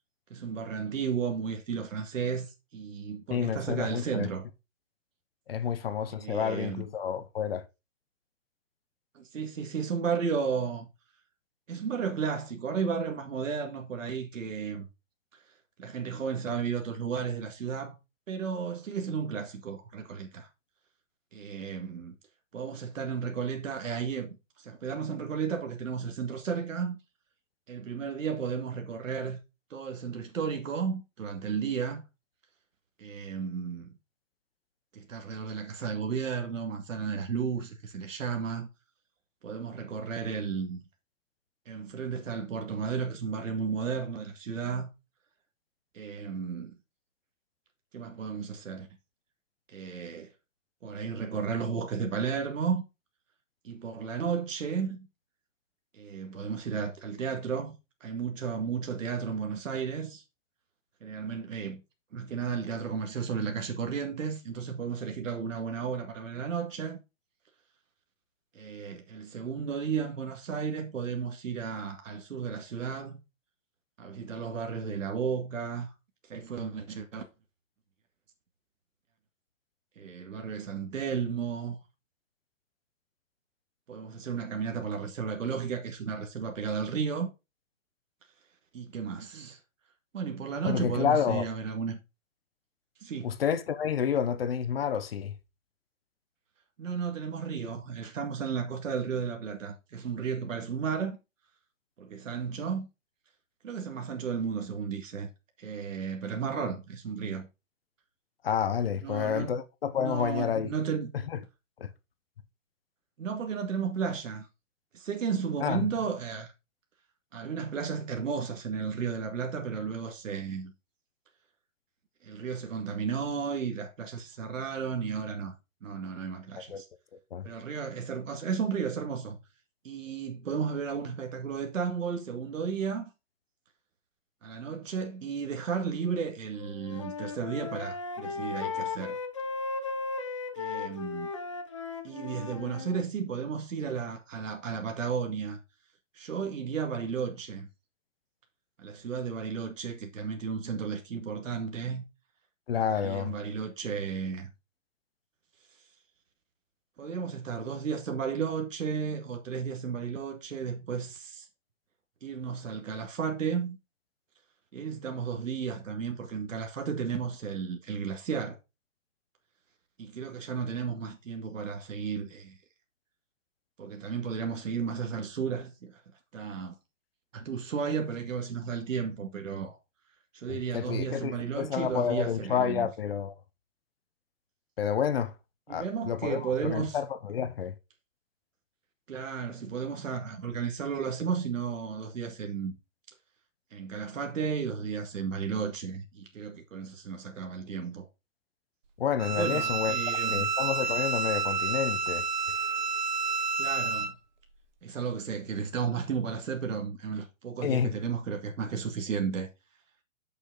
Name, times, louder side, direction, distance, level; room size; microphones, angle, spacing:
voice 1, 0.3-4.5 6.2-6.8 9.1-10.9 11.7-14.9 15.8-18.0 18.3-20.5 21.3-22.2 22.5-27.0 27.7-29.4 29.7-32.0 33.0-33.9 34.9-38.7 39.4-40.8 41.7-44.9 45.9-46.7 47.9-48.9 49.7-50.3 50.8-52.8 53.6-55.1 55.9-57.7 58.0-60.2 61.0-61.8 62.1-67.0 68.5-73.2 74.0-75.9 76.3-77.2 80.0-81.8 83.9-87.3 88.7-89.6 90.1-92.0 93.0-93.4 96.8-101.2 102.0-102.9 103.6-105.3 105.6-107.5 109.0-109.6 110.0-111.1 113.2-114.5 114.9-116.5 117.3-120.7 122.2-125.5 125.8-126.9 127.4-129.4 129.8-133.1 134.4-139.2 140.6-141.3 142.0-145.6 146.1-147.7 148.8-152.0 152.9-154.5 157.0-161.5 162.2-163.8 164.7-168.6 170.0-172.6 173.8-176.0 176.3-176.7 177.3-179.8 180.3-182.9 185.7-187.0 189.1-192.7 193.7-198.1 199.3-200.5 203.6-204.2 204.8-209.5, right 6 dB, 70° right, 2.1 m, -33 dB
voice 2, 3.3-4.3 5.5-7.6 90.6-91.4 93.2-95.3 106.5-106.7 108.4-110.7 111.8-111.9 115.6-115.9 126.7-126.8 127.3-127.5 152.7-153.3 180.5-183.3 184.8-185.3 185.7-187.7 199.0-199.9 200.3-202.3 207.6-207.9, left 8 dB, 45° left, 0.9 m, -29 dB
Wind instrument woodwind instrument, 136.6-143.0, left 4 dB, 25° left, 0.6 m, -36 dB
Bowed string instrument, 199.2-204.1, right 4 dB, 35° right, 0.9 m, -29 dB
8.7 x 6.3 x 3.9 m
hypercardioid pair, 175°, 40 cm